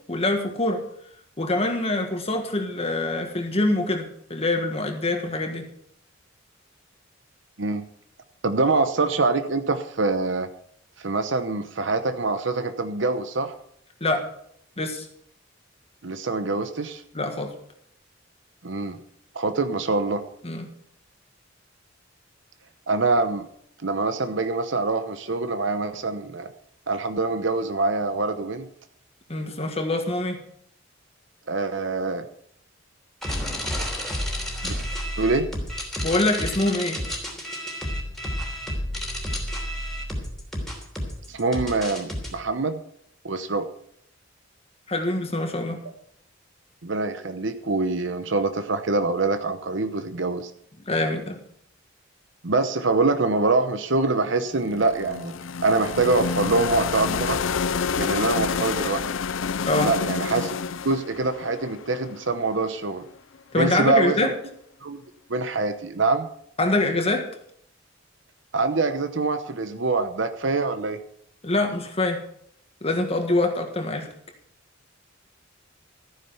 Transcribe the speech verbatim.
واللعب في الكوره، وكمان كورسات في ال- في الجيم وكده، اللي هي بالمعدات والحاجات دي. مم. طب ده ما اثرش عليك انت في في مثلا في حياتك مع اسرتك؟ انت متجوز صح؟ لا لسه. لسه ما اتجوزتش؟ لا خالص. امم خاطب ما شاء الله. مم. انا لما مثلا باجي مثلا اروح من الشغل معايا مثلا، أنا الحمد لله متجوز ومعايا ولد وبنت. مم. بس ما شاء الله اسمهم ايه؟ آه... تقول ايه؟ بقول لك اسمهم ايه؟ اسمهم آه، محمد واسراء. حلوين بس ما شاء الله. ربنا يخليك، وان شاء الله تفرح كده باولادك عن قريب وتتجوز. جامد ده. بس فبقول لك لما بروح من الشغل بحس ان لا يعني انا محتاج اوفر لهم وقت اكتر من اللي انا موفره دلوقتي. لا اه. يعني حاسس جزء كده في حياتي متاخد بسبب موضوع الشغل. طب انت نفسي عندك بقى اوازن بين اجازات؟ الشغل وبين حياتي. نعم. عندك اجازات؟ عندي اجازات يوم واحد في الاسبوع، ده كفايه ولا ايه؟ لا مش كفايه، لازم تقضي وقت اكتر مع عيلتك.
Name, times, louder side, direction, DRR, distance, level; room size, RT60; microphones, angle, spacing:
voice 1, 0.1-0.8 1.4-5.7 14.0-14.3 14.8-15.1 17.1-17.5 20.4-20.7 29.3-30.4 36.0-37.0 44.9-45.8 50.8-51.4 59.7-59.9 63.5-64.3 66.6-67.3 71.4-72.2 72.8-74.1, left 2 dB, 30° left, 5 dB, 1.6 m, -24 dB
voice 2, 8.4-10.5 11.0-13.5 16.0-17.0 18.6-19.0 19.3-20.2 22.9-23.5 23.8-26.5 26.9-28.7 31.5-32.3 34.6-34.8 35.2-35.5 41.3-42.8 43.2-43.7 46.8-50.5 52.4-55.3 55.6-57.4 57.9-59.0 59.8-60.5 60.8-63.0 63.5-64.3 64.8-65.0 65.3-66.3 68.5-71.0, right 3 dB, 70° right, 9 dB, 0.9 m, -24 dB
sound 1, 33.2-42.3, equal, ahead, 3.2 m, -30 dB
sound 2, 54.5-62.5, left 6 dB, 80° left, 0.5 m, -28 dB
13.5 x 10.0 x 5.6 m, 0.67 s
head